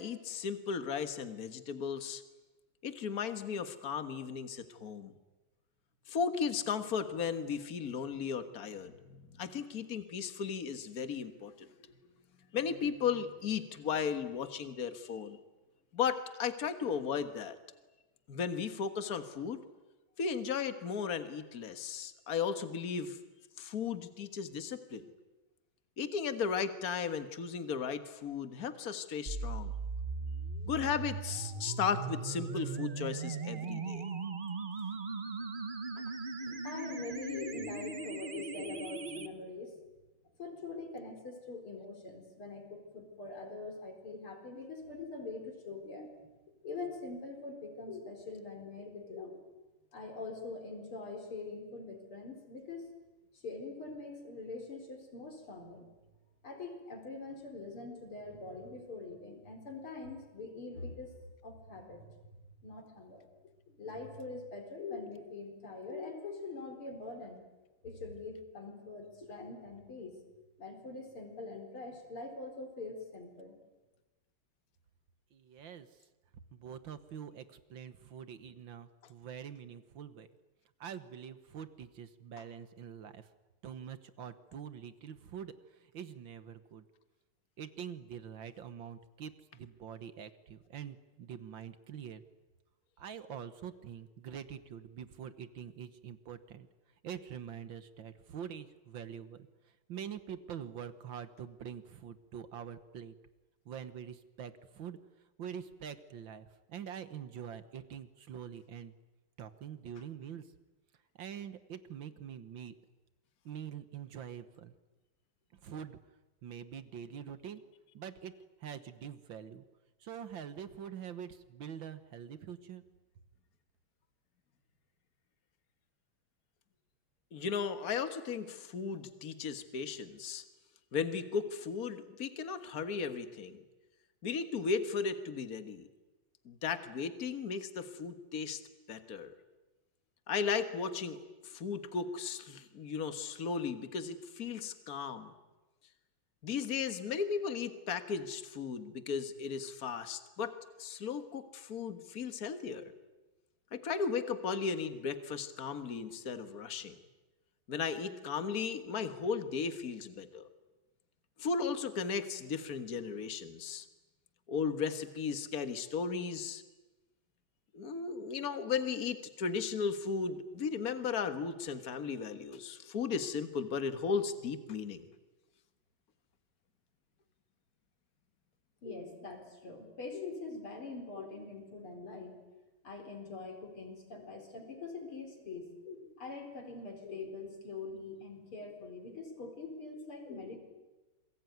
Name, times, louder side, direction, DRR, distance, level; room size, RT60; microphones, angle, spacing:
voice 1, 0.0-2.2 2.8-5.1 6.1-11.7 12.5-15.4 15.9-17.6 18.3-19.6 20.2-23.2 23.6-25.0 26.0-29.7 30.7-34.1 127.3-130.4 130.9-133.6 134.2-135.8 136.5-138.6 138.9-139.3 140.3-145.3 146.4-152.9 153.7-157.0 157.7-160.5 161.4-163.9 164.5-166.6 167.7-175.1, left 6 dB, 45° left, 9 dB, 1.9 m, -36 dB
sound 1, 29.3-39.3, right 4 dB, 30° right, 1.0 m, -38 dB
voice 2, 36.5-39.8 40.4-46.1 46.6-49.4 49.9-52.8 53.3-55.8 56.4-61.1 61.4-62.0 62.6-63.3 63.7-67.4 67.8-70.2 70.6-73.6 178.8-182.3 182.8-190.6, left 3 dB, 75° left, 5 dB, 5.1 m, -44 dB
voice 3, 75.3-76.1 76.5-80.3 80.8-83.3 83.6-86.9 87.6-92.2 93.0-96.7 97.0-103.2 103.7-105.0 105.4-108.9 109.4-110.5 111.2-112.7 113.5-114.8 115.5-116.0 116.4-117.6 117.9-118.3 118.6-119.6 120.0-122.8, right 8 dB, 65° right, 12 dB, 1.9 m, -45 dB
27.5 x 22.0 x 9.4 m, 1.1 s
omnidirectional pair, 2.4 m